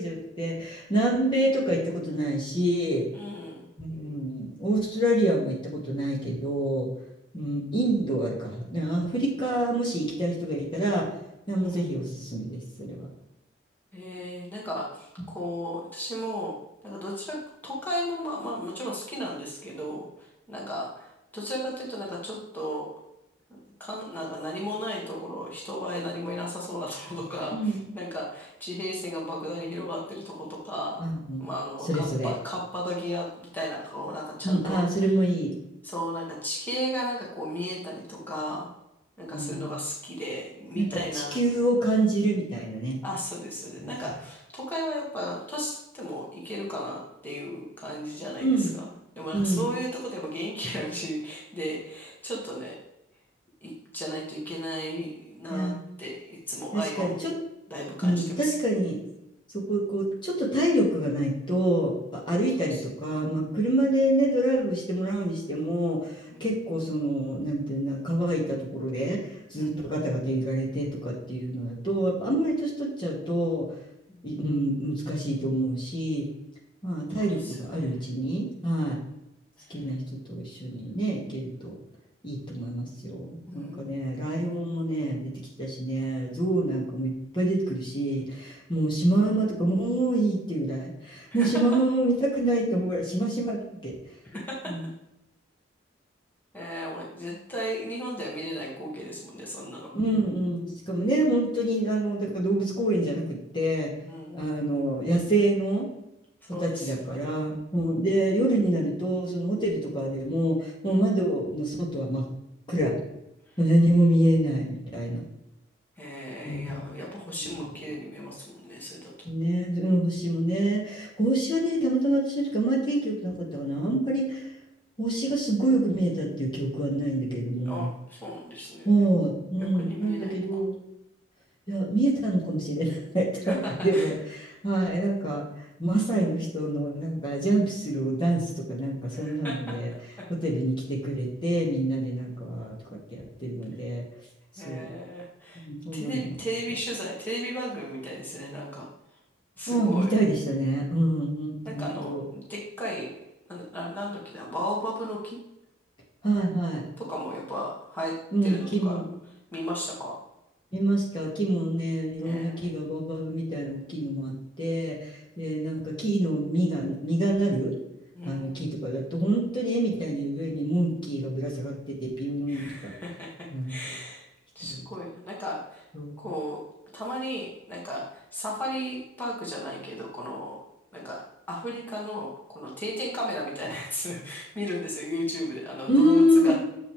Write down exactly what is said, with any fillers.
って南米とか行ったことないし、うん。うん、オーストラリアも行ったことないけど、うん、インドはあるか。でアフリカもし行きたい人がいたら、いやもうぜひおすすめです、それは。えー、なんか、こう、私も、なんかどちら、都会もまあまあもちろん好きなんですけど、なんか、どちらかというとなんかちょっと、かん、なんか何もないところ、人が何もいなさそうなところとか、うん、なんか地平線が莫大に広がってるところとか、うん、まあ、あの、それカッパ、それ。カッパドキアみたいなところ、なんかちゃんうん、ああ、と、それもいい。そう、なんか地形がなんかこう見えたりとか、なんかそういうのが好うん。きで、みなんかたいな。地球を感じるみたいなね。あ、そうです、そうです。なんか、都会はやっぱ、都市っても行けるかなっていう感じじゃないですか。うん、でもなんかそういううん、ところでやっぱ元気あるし、で、ちょっとね、いじゃないといけないいや、なっていつも愛を確かにちょっだいぶ感じうん、確かてます。にそここうちょっと体力がないとあ歩いたりとか、まあ、車でねドライブしてもらうにしてもうん、結構そのなんていうんだ乾いたところでずっとガタガタ揺られてとかっていうのだとやっぱあんまり年取っちゃうと、いうん、難しいと思うし、まあ、体そうですよ力があるうちね。に、はい、好きな人と一緒にね行けるといいと思いますよ。なんかうん。ね、ライオンもね、出てきたしね、ゾウなんかもいっぱい出てくるし、もうシマウマとかもういいっていうぐらい、もうシマウマも見たくないと思うぐらい、しましまって。うん、えー、俺絶対日本では見れない光景ですもんね、そんなの。うんうん。しかもね、本当に、あの、だから動物公園じゃなくって、あうん。の、野生の子たそうでちだから、すよね。もうで、夜になると、そのホテルとかでも、もう窓の外は真っ暗。もう何も見えないみたいな。うえー、いや、んやっぱ星も綺麗に見えますもんね、それだと。ね、でも星もね、星はね、たまたま私の時あんまり天気良くなかったかな。あんまり星がすごいよく見えたっていう記憶はないんだけれども。あ、そうなんですね。はい、う逆にん、なんだ見えないのか。けど、いや、見えたのかもしれない。でも、はい、なんか、マサイの人のなんかジャンプするダンスとかなんかそんなので、ホテルに来てくれて、みんなでなんか、わーとかってやってるので、そう、えうん、そー、テレ、うなの。テレビ取材、テレビ番組みたいですね、なんか。すうん、ごい。みたいでしたね。うん、うん、なんかあの、本当。でっかい、なん、あなんだっけな、バオバブの木はいはい。とかもやっぱ生えてるうん、のとか木も見ましたか？見ました。木もね、いろんな木がバーバブみたいな大きいのもあって、で、なんか木の実が、実がなるあのうん。木とかだと、本当に絵みたいに上にモンキーがぶら下がってて、ビューンとか、なんか、すごい。なんか、うん、こう、たまになんかサファリパークじゃないけど、この、なんかアフリカのこの定点カメラみたいなやつ見るんですよ、YouTube で。あのう動物がーん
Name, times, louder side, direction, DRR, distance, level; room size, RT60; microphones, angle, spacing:
voice 1, 0.0-3.0 3.8-6.9 7.3-11.1 11.5-13.1 27.5-27.8 31.0-31.5 31.9-32.3 34.4-35.5 39.2-39.7 40.7-43.0 43.8-43.9 48.4-48.7 49.3-49.7 55.5-55.8 56.7-57.3 58.0-59.0 59.5-73.7 74.2-76.2 76.8-79.0 79.7-80.0 80.3-81.7 82.2-85.3 85.6-94.0 94.7-94.8 99.9-103.9 104.3-105.9 106.6-112.2 112.7-112.9 113.6-115.2 116.4-116.9 117.4-117.7 119.2-124.5 125.0-127.9 128.9-130.8 131.7-139.9 140.3-142.7 143.1-144.0 144.6-144.9 145.6-146.3 149.7-152.2 156.2-156.8 158.3-159.0 160.7-167.7 168.2-172.9 173.5-173.9 175.9-176.2 185.9-186.6, right 1 dB, 25° left, -3 dB, 2.1 m, -27 dB
voice 2, 3.1-3.7 11.6-11.8 13.9-16.6 16.8-17.4 17.6-22.9 23.8-31.1 31.4-35.0 35.8-38.7 39.2-41.4 43.0-48.8 49.2-52.8 53.6-55.7 56.0-57.1 57.7-58.5 62.7-62.8 66.3-66.5 69.6-69.8 74.1-74.2 77.1-77.9 79.6-79.9 83.5-83.9 91.3-91.5 94.3-94.7 96.5-99.9 104.0-104.5 106.5-107.3 110.8-111.1 113.5-113.6 116.0-119.1 127.7-128.9 129.8-130.6 133.4-134.1 139.1-139.5 144.6-145.7 145.9-148.9 149.6-150.1 151.6-153.1 153.5-155.4 157.0-158.2 158.4-159.0 159.5-160.2 162.2-162.6 168.2-168.6 172.5-174.3 174.6-175.9 176.2-176.6 176.9-180.6 180.9-181.2 181.5-186.6, equal, 10° left, -4 dB, 2.1 m, -35 dB
7.5 x 6.6 x 3.4 m, 0.86 s
head